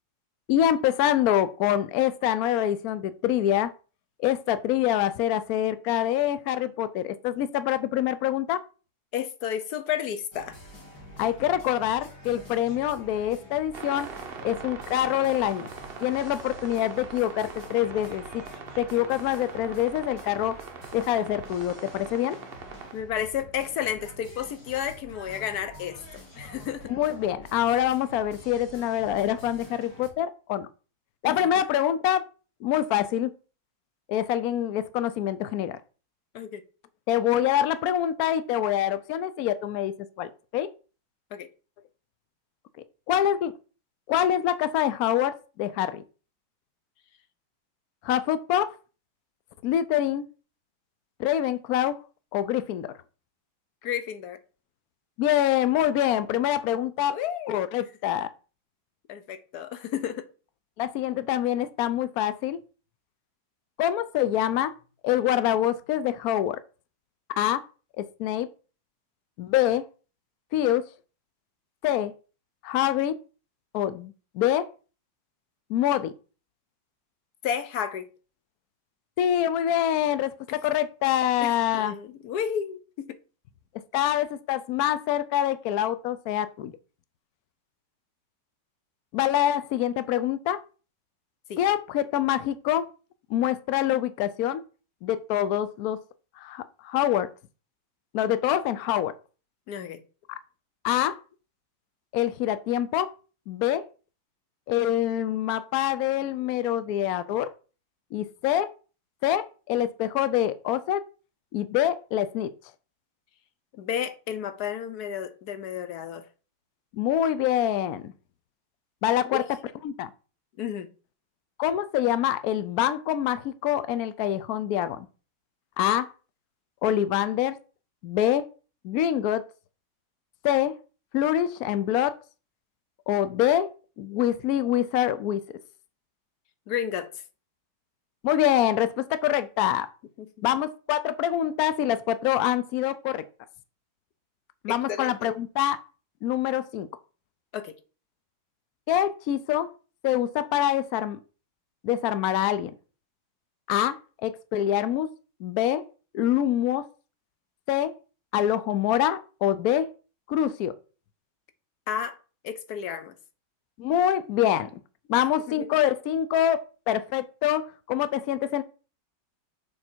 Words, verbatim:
Y empezando con esta nueva edición de trivia, esta trivia va a ser acerca de Harry Potter. ¿Estás lista para tu primera pregunta? Estoy súper lista. Hay que recordar que el premio de esta edición es un carro del año. Tienes la oportunidad de equivocarte tres veces. Si te equivocas más de tres veces, el carro deja de ser tuyo. ¿Te parece bien? Me parece excelente. Estoy positiva de que me voy a ganar esto. Muy bien. Ahora vamos a ver si eres una verdadera fan de Harry Potter o no. La primera pregunta, muy fácil. Es alguien, es conocimiento general. Okay. Te voy a dar la pregunta y te voy a dar opciones y ya tú me dices cuál es, ¿ok? Ok. okay. ¿Cuál es, ¿Cuál es la casa de Hogwarts de Harry? ¿Hufflepuff, Slytherin, Ravenclaw o Gryffindor? Gryffindor. Bien, muy bien. Primera pregunta Uy. correcta. Perfecto. La siguiente también está muy fácil. ¿Cómo se llama el guardabosques de Hogwarts? A. Snape. B. Filch. C. Hagrid. O D. Moody. C. Hagrid. Sí, muy bien. Respuesta correcta. Uy. Cada vez estás más cerca de que el auto sea tuyo. Va la siguiente pregunta. Sí. ¿Qué objeto mágico muestra la ubicación de todos los Hogwarts? No, de todos en Hogwarts. Okay. A. El giratiempo. B. El mapa del merodeador. Y C. C. El espejo de Oset. Y D. La snitch. B. El mapa del, medio, del merodeador. Muy bien. Va la cuarta pregunta. Uh-huh. ¿Cómo se llama el banco mágico en el Callejón Diagon? A. Ollivanders. B. Gringotts. C. Flourish and Bloods. O D. Weasley Wizard Wizards. Gringotts. Muy bien, respuesta correcta. Vamos, cuatro preguntas y las cuatro han sido correctas. Vamos Excelente. con la pregunta número cinco. Ok. ¿Qué hechizo se usa para desarm desarmar a alguien? A. Expelliarmus. B. Lumos. C. Alohomora. O D. Crucio. A. Expelliarmus. Muy bien. Vamos, cinco de cinco. Perfecto. ¿Cómo te sientes en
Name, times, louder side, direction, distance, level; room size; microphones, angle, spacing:
voice 1, 0.5-3.7 4.2-8.6 11.2-14.1 14.4-15.7 16.0-18.4 18.8-20.5 20.9-22.4 26.9-30.7 31.2-32.2 32.6-33.3 34.1-35.8 37.1-40.7 43.1-43.5 44.1-46.0 48.0-48.7 49.6-50.3 51.2-52.0 52.3-52.9 55.2-57.2 57.5-58.3 60.8-62.6 63.8-64.7 65.0-66.6 67.4-67.6 68.0-68.5 69.4-69.9 70.5-70.9 71.8-72.1 72.6-73.1 73.7-74.7 75.7-76.1 79.2-81.9 83.9-86.7 89.1-90.6 91.6-92.9 93.3-94.6 95.0-96.0 96.4-97.3 98.1-99.1 100.3-100.4 100.8-101.2 102.1-103.1 103.5-103.9 104.7-107.5 108.1-108.7 109.2-111.0 111.5-112.5 116.9-118.1 119.0-119.4 119.8-120.1 121.6-125.1 125.8-126.1 126.8-127.6 128.0-128.4 128.8-129.4 130.4-130.7 131.1-132.2 133.1-133.7 134.0-135.4 138.2-139.9 140.4-143.2 144.6-145.8 146.2-146.9 148.9-149.7 150.0-151.2 151.8-152.7 153.7-155.1 155.4-155.8 156.1-156.9 157.7-157.9 158.3-159.9 160.3-160.7 163.8-164.7 165.1-168.6, left 11 dB, 80° left, 0.8 m, -25 dB
voice 2, 9.1-10.6 22.9-26.0 26.4-26.9 31.3-31.5 36.3-36.6 41.3-41.5 53.8-54.4 57.1-57.6 59.1-60.3 77.4-78.1 81.4-83.2 91.5-91.6 99.7-100.0 113.7-116.3 119.2-119.6 120.6-120.9 136.7-137.2 140.4-140.6 144.7-145.4 147.5-147.8 161.9-162.2 162.4-163.1 165.6-165.7, left 9 dB, 65° left, 1.1 m, -32 dB
sound 1, 10.3-30.1, left 1 dB, 45° left, 2.9 m, -47 dB
sound 2, 13.7-22.9, right 5 dB, 65° right, 0.5 m, -42 dB
6.6 x 5.6 x 4.4 m
omnidirectional pair, 2.2 m